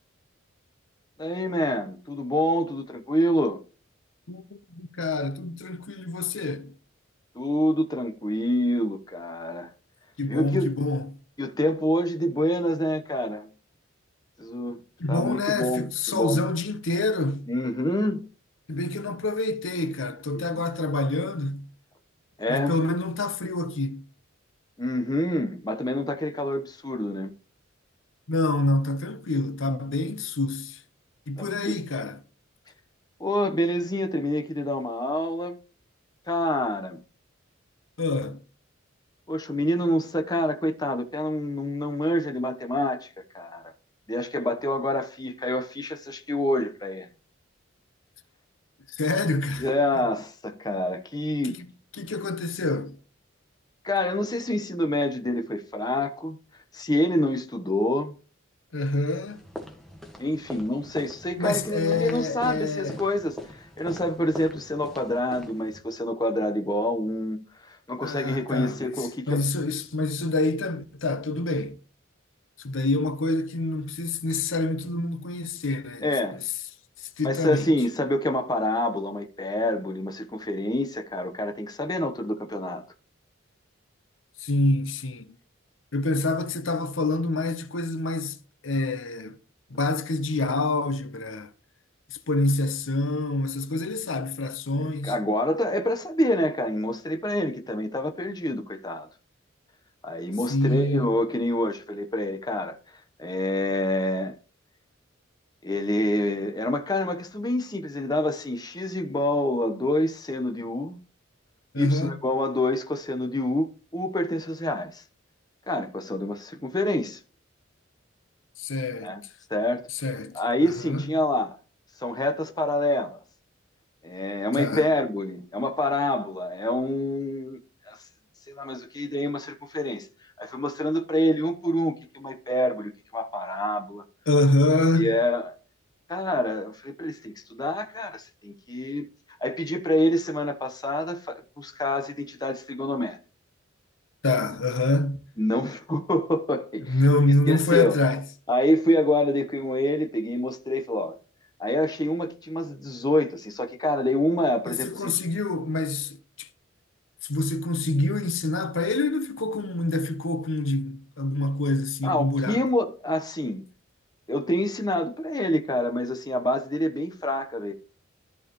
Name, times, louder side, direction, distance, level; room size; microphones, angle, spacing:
voice 1, 1.2-3.6 7.3-9.7 10.3-10.7 11.4-13.5 14.4-14.8 15.1-16.4 17.5-18.3 20.3-20.4 22.4-22.8 24.8-27.3 31.4-31.8 33.2-35.6 36.3-37.0 39.3-43.1 43.3-43.6 44.1-47.1 49.6-51.6 53.8-56.4 56.7-58.1 60.2-69.4 76.0-76.4 77.2-82.8 94.8-99.1 100.0-102.8 103.2-104.3 105.6-111.0 111.7-115.0 115.7-117.2 119.0-119.2 119.5-119.9 120.3-121.6 122.0-123.2 124.0-127.6 127.9-128.0 128.5-130.1 130.4-134.0 135.0-135.4 136.1-139.1 139.4-143.2 145.4-147.0 147.5-147.9 148.5-151.2 151.6-155.1 162.0-163.6 164.3-167.7, left 1 dB, 20° left, 1.0 m, -27 dB
voice 2, 4.7-6.8 10.2-11.1 15.0-17.5 18.7-21.7 22.5-24.0 28.3-30.8 31.3-32.2 38.0-38.4 48.9-49.7 51.5-51.6 52.0-53.0 58.7-59.4 61.4-63.0 68.0-71.8 72.6-76.1 77.0-77.7 84.4-85.4 85.9-88.4 88.6-89.4 89.7-91.5 92.1-95.1 100.5-101.1 111.7-112.2 118.6-119.2 119.9-121.1 124.5-124.9 134.3-135.1 144.2-145.2 146.9-148.2 154.7-156.5 157.2-162.6, left 2 dB, 75° left, 0.9 m, -26 dB
sound 1, 59.3-65.8, equal, ahead, 1.6 m, -41 dB
14.0 x 4.8 x 3.1 m
head